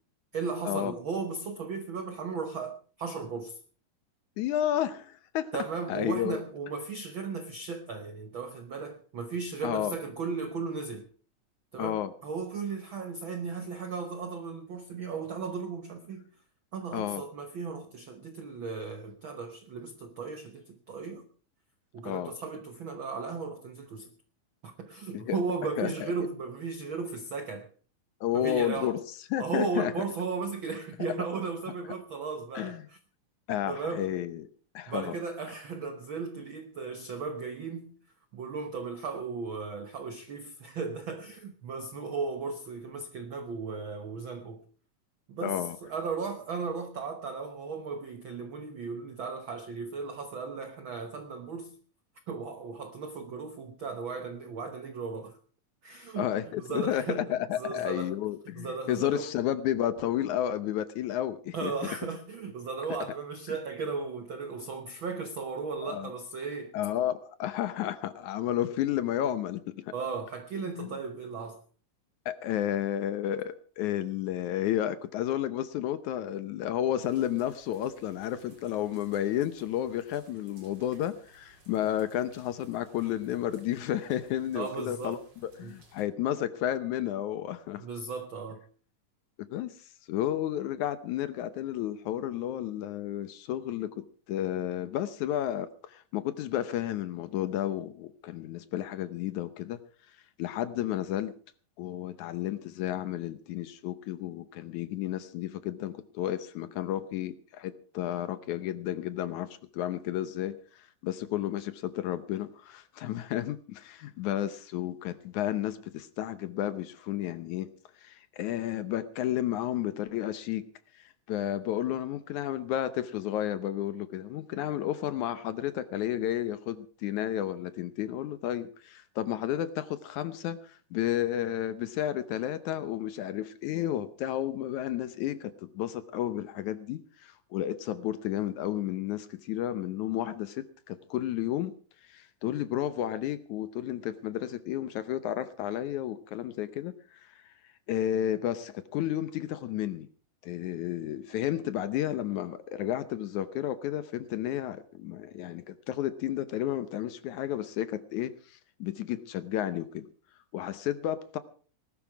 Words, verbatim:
ايه اللي حصل اه. وهو بالصدفه بيقفل باب الحمام وراح حشر برص. ياه. تمام. ايوه. واحنا ومفيش غيرنا في الشقه، يعني انت واخد بالك مفيش غيرنا في اه. السكن، كل كله نزل. تمام. اه. هو بيقول لي الحقني ساعدني هات لي حاجه اضرب البورس بيها او تعالى اضربه مش عارف ايه. انا ابسط اه. ما فيها رحت شديت ال- بتاع ده، لبست الطاقيه شديت الطاقيه وكلمت اه. اصحابي انتوا فين على القهوه، رحت نزلت وسبته. هو ما فيش غيره ما فيش غيره في السكن. ما في هو يعني هو البورس. هو والبورصه هو ماسك يعني هو ده مسمي الباب خلاص بقى. اه. تمام. إيه. بعد اه. كده انا نزلت لقيت الشباب جايين، بقول لهم طب الحقوا الحقوا الشريف ده مزنوق هو وبورس ماسك الباب و- وزنقه. بس اه. انا رحت انا رحت قعدت على قهوه، هم بيكلموني بيقولوا لي تعالى الحق شريف، ايه اللي حصل؟ قال لي احنا خدنا البورس وحطيناه في الجروف وبتاع ده وقعدنا وقعدنا نجري وراه. اه. زنق زنق ايوه. هزار زنق الشباب بيبقى طويل قوي، بيبقى تقيل قوي. اه. زنقوه عند باب الشقه كده وترقوا صور، مش فاكر صوروه ولا لا اه. بس ايه. اه. عملوا فيه اللي ما يعمل. اه حكي لي انت طيب ايه اللي حصل؟ آه، ال- هي كنت عايز اقول لك بس نقطة، ال- هو سلم نفسه اصلا، عارف انت لو ما بينش اللي هو بيخاف من الموضوع ده ما كانش حصل معاه كل النمر دي. فاهمني اه وكده خلاص بالظبط. بقى، هيتمسك فاهم منها هو. بالظبط اه. بس هو رجعت نرجع تاني للحوار اللي هو ال- الشغل. كنت آه، بس بقى ما كنتش بقى فاهم الموضوع ده، وكان بالنسبة لي حاجة جديدة وكده، لحد ما نزلت واتعلمت ازاي اعمل الدين الشوكي. وكان بيجيني ناس نضيفة جدا، كنت واقف في مكان راقي، حتة راقية جدا جدا، معرفش كنت بعمل كده ازاي، بس كله ماشي بستر ربنا. تمام. بس وكانت بقى الناس بتستعجب بقى بيشوفوني يعني ايه، آه بتكلم معاهم بطريقة شيك. ب- بقول له انا ممكن اعمل بقى، طفل صغير بقى بيقول له كده ممكن اعمل اوفر مع حضرتك، عليه جاي ياخد تيناية ولا تنتين، اقول له طيب، طب ما حضرتك تاخد خمسة ب... بسعر تلاتة ومش عارف ايه وبتاع. وما بقى الناس ايه كانت تتبسط قوي بالحاجات دي. ولقيت سبورت جامد قوي من ناس كتيرة، منهم واحدة ست كانت كل يوم تقول لي برافو عليك، وتقول لي انت في مدرسة ايه ومش عارف ايه، وتعرفت عليا والكلام زي كده. آه، بس كانت كل يوم تيجي تاخد مني. ت- فهمت بعديها لما رجعت بالذاكرة وكده، فهمت ان هي ما- يعني كانت بتاخد التيم ده تقريبا ما بتعملش بيه حاجة، بس هي كانت ايه، بتيجي تشجعني وكده. وحسيت بقى بطعم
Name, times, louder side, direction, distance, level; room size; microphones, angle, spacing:
voice 1, 0.3-3.6 5.5-11.1 11.7-16.3 16.7-21.2 21.9-24.1 24.6-27.7 28.3-29.0 29.4-32.8 33.7-34.2 34.9-37.9 38.3-44.6 45.3-51.7 52.3-55.4 55.8-56.3 56.6-58.2 58.6-59.3 61.5-66.7 69.9-71.6 84.5-85.2 85.6-85.7 87.8-88.6, right 4 dB, 70° right, 1.1 m, -36 dB
voice 2, 4.4-5.6 5.9-6.4 9.6-10.0 11.8-12.1 16.9-17.3 22.0-22.3 25.1-25.4 25.8-26.1 28.2-29.9 32.5-32.9 33.5-34.5 34.7-35.2 45.4-45.8 56.2-61.7 63.5-63.6 65.8-66.1 66.7-69.9 70.8-71.0 72.3-87.9 89.4-89.8 90.1-99.8 100.4-101.4 101.8-117.7 118.0-120.7 120.9-141.8 142.0-147.5 147.9-150.1 150.4-160.1 160.5-161.4, left 12 dB, 70° left, 2.1 m, -32 dB
sound 1, 77.0-86.1, right 2 dB, 30° right, 4.0 m, -60 dB
19.5 x 12.0 x 4.7 m
omnidirectional pair, 3.9 m